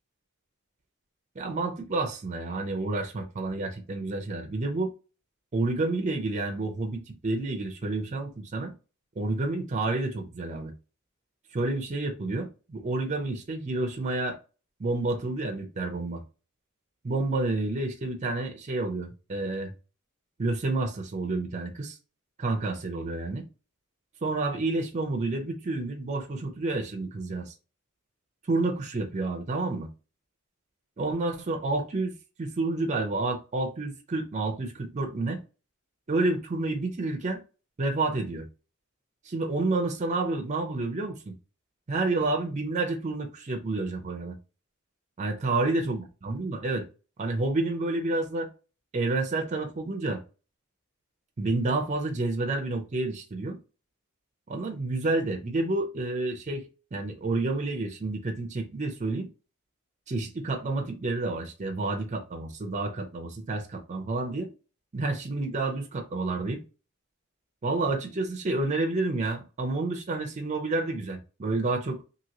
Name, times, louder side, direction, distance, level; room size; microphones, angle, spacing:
voice 1, 1.4-4.9 5.5-8.7 9.2-10.7 11.5-14.4 14.8-16.2 17.0-19.7 20.4-22.0 22.4-23.5 24.2-27.5 28.5-29.9 31.0-35.4 36.1-37.4 37.8-38.5 39.3-41.3 41.9-44.3 45.2-46.9 47.2-48.5 48.9-50.2 51.4-53.6 54.5-56.6 56.9-59.3 60.1-64.5 64.9-66.6 67.6-72.0, right 2 dB, 35° right, 0.5 m, -29 dB
2.9 x 2.7 x 2.7 m
head